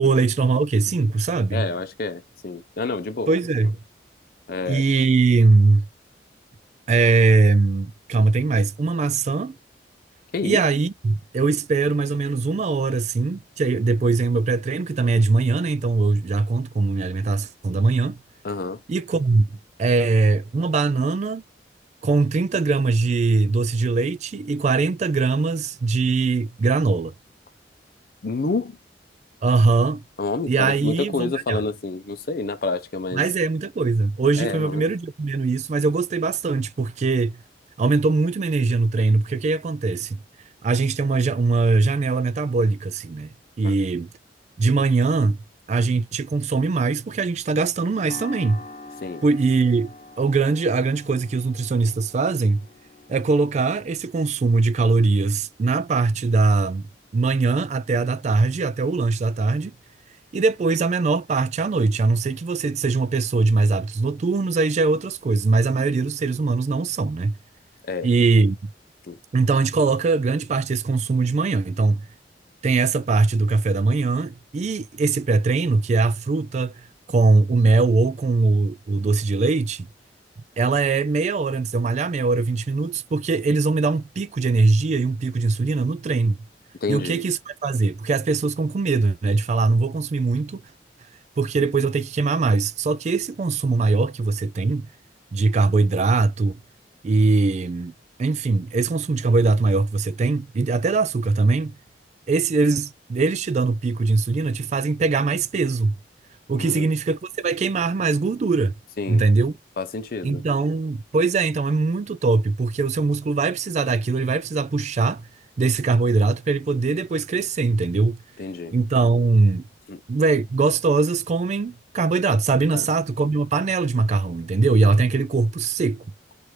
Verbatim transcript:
O leite normal é o quê? Cinco, sabe? É, eu acho que é, sim. Ah, não, de boa. Pois é. É, E. é, Calma, tem mais. Uma maçã. que E isso? aí, eu espero mais ou menos uma hora, assim. Que aí depois vem o meu pré-treino, que também é de manhã, né? Então eu já conto como minha alimentação da manhã. Aham. E com é, uma banana com trinta gramas de doce de leite e quarenta gramas de granola. Nu? Aham. Homem, E parece muita aí, vou coisa falando malhar. assim. Não sei na prática, Mas mas. é muita coisa. Hoje É, foi meu não. primeiro dia comendo isso, mas eu gostei bastante, porque aumentou muito minha energia no treino. Porque o que que acontece? A gente tem uma, ja- uma janela metabólica, assim, né? Ah, E de manhã a gente consome mais porque a gente está gastando mais também. sim. Por- E o grande, a grande coisa que os nutricionistas fazem é colocar esse consumo de calorias na parte da manhã até a da tarde, até o lanche da tarde, e depois a menor parte à noite. A não ser que você seja uma pessoa de mais hábitos noturnos, aí já é outras coisas, mas a maioria dos seres humanos não são, né? É. E então a gente coloca grande parte desse consumo de manhã. Então, tem essa parte do café da manhã e esse pré-treino, que é a fruta com o mel ou com o, o doce de leite, ela é meia hora antes de eu malhar, meia hora, vinte minutos, porque eles vão me dar um pico de energia e um pico de insulina no treino. E o que que Entendi. isso vai fazer? Porque as pessoas ficam com medo, né, de falar, "Ah, não vou consumir muito, porque depois eu tenho que queimar mais." Só que esse consumo maior que você tem de carboidrato e, enfim, esse consumo de carboidrato maior que você tem, e até da açúcar também, esse, eles, eles te dando o pico de insulina te fazem pegar mais peso, o que Uhum. significa que você vai queimar mais gordura, Sim, entendeu? faz sentido. Então, pois é, então é muito top, porque o seu músculo vai precisar daquilo, ele vai precisar puxar desse carboidrato para ele poder depois crescer, entendeu? Entendi. Então, Hum, véi, gostosas comem carboidrato. Sabrina é. Sato come uma panela de macarrão, entendeu? E ela tem aquele corpo seco.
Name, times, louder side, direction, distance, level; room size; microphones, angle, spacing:
voice 1, 0.0-1.6 3.3-3.8 4.7-5.9 6.9-9.6 10.4-18.2 18.9-19.5 19.8-21.4 22.0-27.1 29.4-30.0 30.5-31.6 33.1-37.4 37.8-40.2 40.6-44.1 44.6-45.4 45.7-48.6 49.2-52.6 53.1-56.9 57.1-59.7 60.3-67.3 68.0-68.6 69.3-72.0 72.6-76.7 77.1-79.9 80.6-86.4 86.9-90.6 91.4-94.9 95.3-96.6 97.0-97.9 98.2-101.7 102.3-105.9 106.5-108.7 109.1-109.5 110.2-115.3 115.6-118.2 118.7-119.6 120.1-126.0, right 3 dB, 40° right, 0.3 m, -21 dB
voice 2, 1.5-3.4 4.5-4.8 10.3-10.6 18.4-18.8 28.2-28.8 30.2-33.2 34.4-34.9 43.6-43.8 49.0-49.2 67.8-68.1 69.1-69.2 86.8-87.2 106.5-106.9 109.0-109.2 109.8-110.4 118.4-118.8 119.9-120.0 122.7-122.9, left 3 dB, 55° left, 0.6 m, -28 dB
sound 1, 48.1-56.6, left 2 dB, 40° left, 0.9 m, -45 dB
4.6 x 2.6 x 3.1 m
head